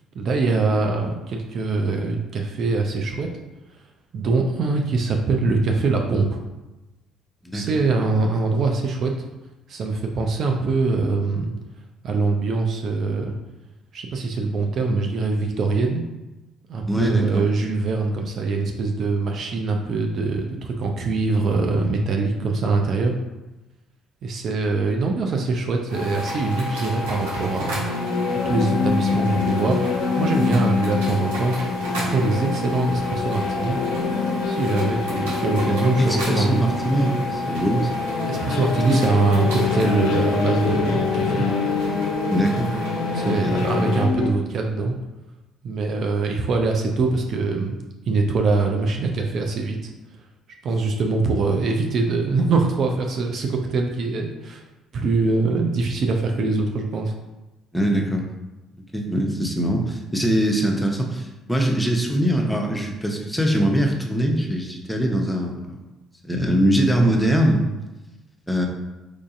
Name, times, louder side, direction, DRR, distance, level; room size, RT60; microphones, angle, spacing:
voice 1, 0.1-3.3 4.1-6.4 7.5-9.1 9.7-11.5 12.0-13.3 13.9-16.0 16.7-23.1 24.2-27.8 28.4-29.8 30.2-31.6 31.9-33.8 34.4-36.8 38.2-41.5 43.0-45.0 45.6-47.8 48.1-49.9 50.6-54.6 54.9-57.1, right 3 dB, 55° right, 2 dB, 0.5 m, -23 dB
voice 2, 16.9-17.5 36.0-38.0 38.9-39.0 42.3-42.7 43.2-43.6 57.7-58.2 58.9-65.8 66.2-67.7 68.5-68.7, right 1 dB, 5° left, 1 dB, 0.7 m, -22 dB
sound 1, 25.9-44.0, left 2 dB, 85° right, 1.0 m, -30 dB
sound 2, 27.2-44.3, left 5 dB, 75° left, 0.5 m, -26 dB
4.8 x 2.6 x 2.5 m, 1.1 s
hypercardioid pair, 60°, 0 cm